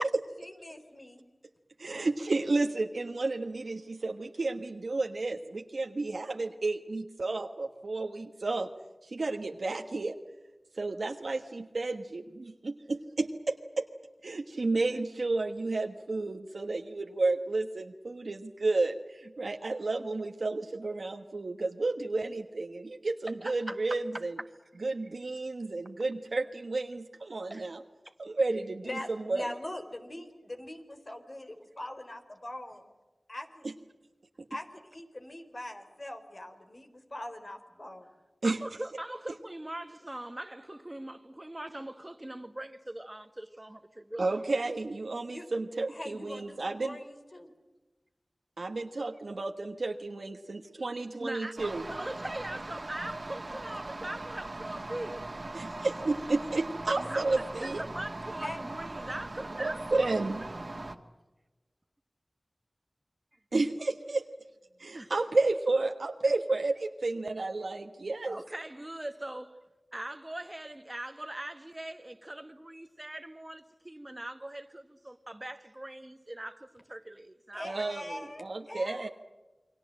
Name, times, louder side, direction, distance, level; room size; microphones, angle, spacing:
voice 1, 0.4-1.2 28.8-32.8 33.3-33.7 34.5-38.1 45.2-45.5 45.9-47.5 58.4-58.6 77.5-79.1, left 1 dB, 50° left, 4.3 m, -42 dB
voice 2, 1.8-8.7 9.0-10.2 10.8-13.8 14.2-24.4 24.8-27.8 28.2-29.5 33.6-33.7 38.4-38.6 44.2-47.0 48.6-51.9 55.5-57.8 59.6-60.4 63.5-64.3 64.8-68.4 77.6-79.1, right 3 dB, 85° right, 1.3 m, -32 dB
voice 3, 23.4-23.7 27.5-27.7 38.4-44.4 51.2-55.2 57.0-60.1 60.6-60.7 64.9-65.1 68.3-69.6 69.9-77.7, right 1 dB, 25° right, 1.5 m, -41 dB
sound 1, 51.6-61.0, right 2 dB, 55° right, 2.0 m, -40 dB
28.5 x 23.0 x 7.7 m
wide cardioid pair, 45°, 0 cm